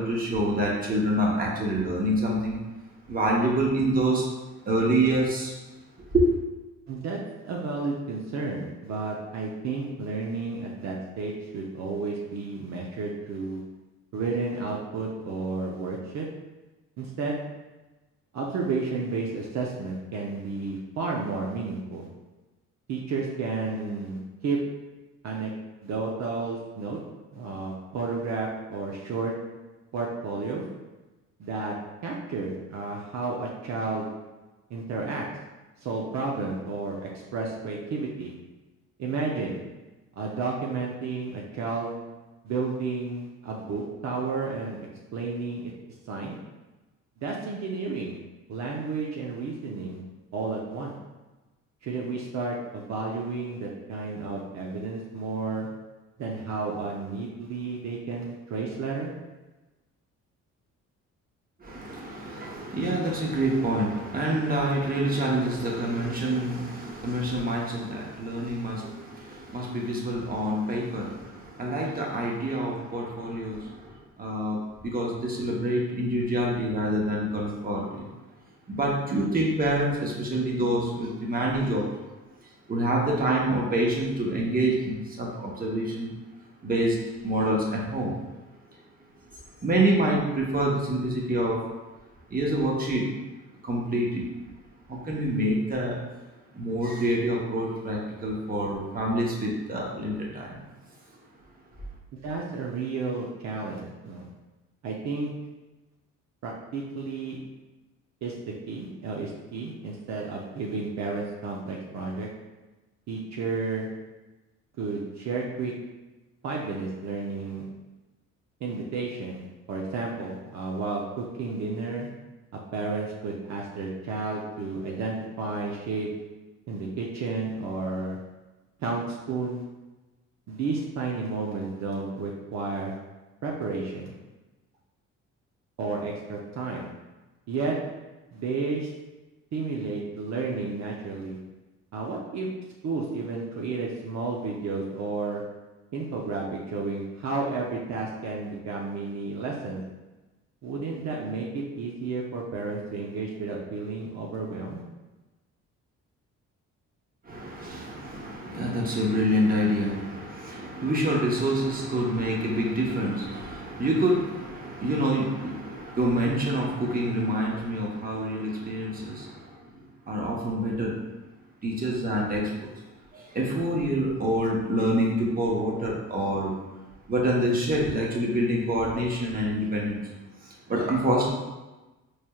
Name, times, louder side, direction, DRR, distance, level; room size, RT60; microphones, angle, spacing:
voice 1, 0.0-2.6 3.1-4.3 4.6-5.5 6.1-6.3 61.6-78.0 78.7-81.9 82.7-86.1 86.6-88.2 89.6-91.6 92.3-93.1 93.6-94.3 94.9-96.0 96.5-100.6 157.2-171.0 171.6-172.7 173.1-176.6 177.1-180.1 180.4-181.3, right 1 dB, 30° right, -2 dB, 0.9 m, -27 dB
voice 2, 6.9-7.2 7.4-13.6 14.1-16.3 17.0-17.4 18.3-22.1 22.9-24.6 25.2-25.5 25.8-27.0 27.3-29.3 29.9-30.6 31.4-31.7 32.0-34.1 34.7-35.3 35.8-38.3 39.0-39.6 40.2-41.9 42.4-44.8 45.1-45.7 46.1-46.4 47.2-48.2 48.5-50.0 50.3-51.0 51.8-55.7 56.2-59.1 102.2-104.3 104.8-105.3 106.4-107.4 108.2-108.3 108.7-112.3 113.1-113.9 114.8-115.7 116.4-117.6 118.6-122.1 122.7-126.1 126.7-128.2 128.8-129.6 130.5-133.0 133.4-134.1 135.8-136.9 137.5-137.8 138.3-138.9 139.5-141.4 141.9-142.5 142.8-145.4 145.9-149.8 150.6-154.8, right 4 dB, 65° right, -2 dB, 0.6 m, -32 dB
4.2 x 3.2 x 2.3 m, 1.1 s
cardioid pair, 90°, 30 cm